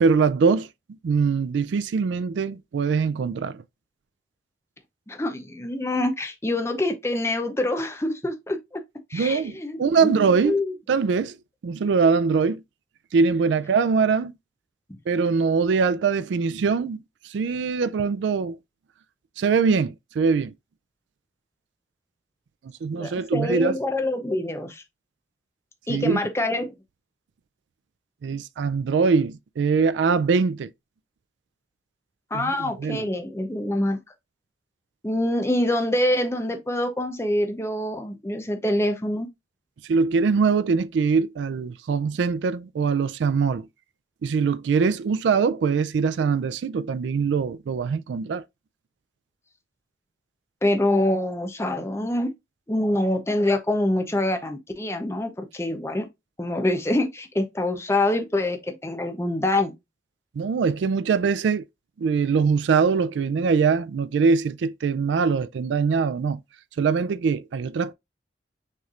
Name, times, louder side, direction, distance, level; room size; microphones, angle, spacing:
voice 1, 0.0-0.7 1.0-3.6 9.1-10.6 10.9-11.4 11.6-12.6 13.1-14.3 15.1-17.0 17.2-18.6 19.4-20.5 22.8-23.8 25.9-26.2 28.2-30.7 32.3-33.0 39.9-43.7 44.2-48.4 60.4-61.6 62.0-66.4 66.8-67.9, right 5 dB, 85° right, 0.3 m, -22 dB
voice 2, 5.1-8.8 9.1-10.7 22.9-24.8 25.9-26.7 32.3-34.0 35.0-39.3 50.6-52.3 52.7-56.1 56.4-59.7, left 1 dB, 15° left, 0.7 m, -25 dB
6.5 x 3.3 x 2.4 m
head